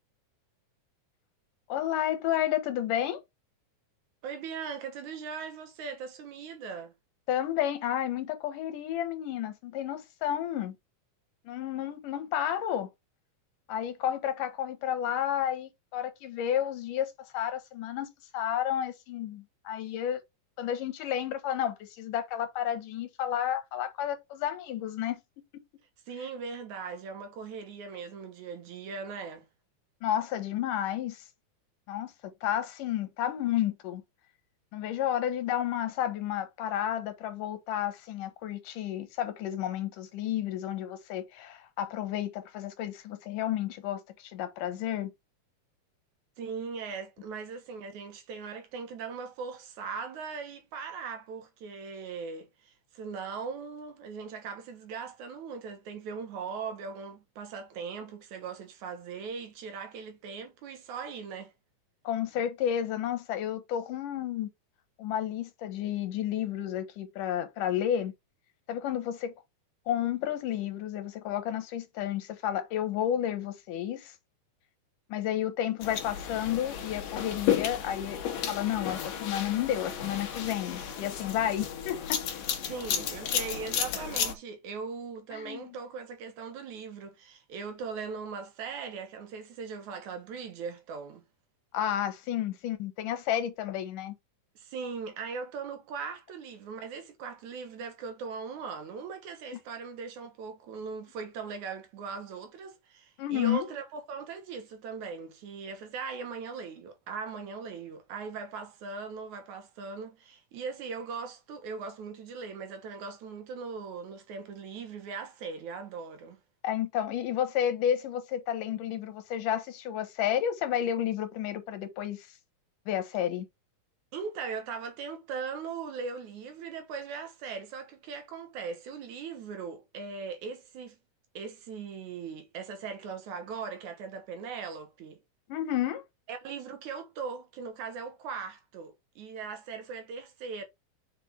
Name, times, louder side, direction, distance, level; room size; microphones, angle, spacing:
voice 1, 1.7-3.2 7.3-10.7 11.5-12.9 13.7-18.1 18.3-20.2 20.6-25.2 30.0-31.2 31.9-34.0 34.7-45.1 62.0-64.5 65.0-68.1 68.7-69.3 69.9-74.1 75.1-82.2 85.3-85.8 91.7-94.2 103.2-103.7 116.6-122.3 122.9-123.5 135.5-136.0, left 11 dB, 85° left, 2.8 m, -31 dB
voice 2, 4.2-6.9 26.1-29.5 46.4-61.5 82.7-91.2 94.6-116.4 124.1-131.0 131.3-135.2 136.3-140.6, right 5 dB, 70° right, 2.6 m, -39 dB
sound 1, 75.8-84.3, left 9 dB, 65° left, 2.4 m, -33 dB
6.0 x 5.4 x 3.4 m
omnidirectional pair, 3.7 m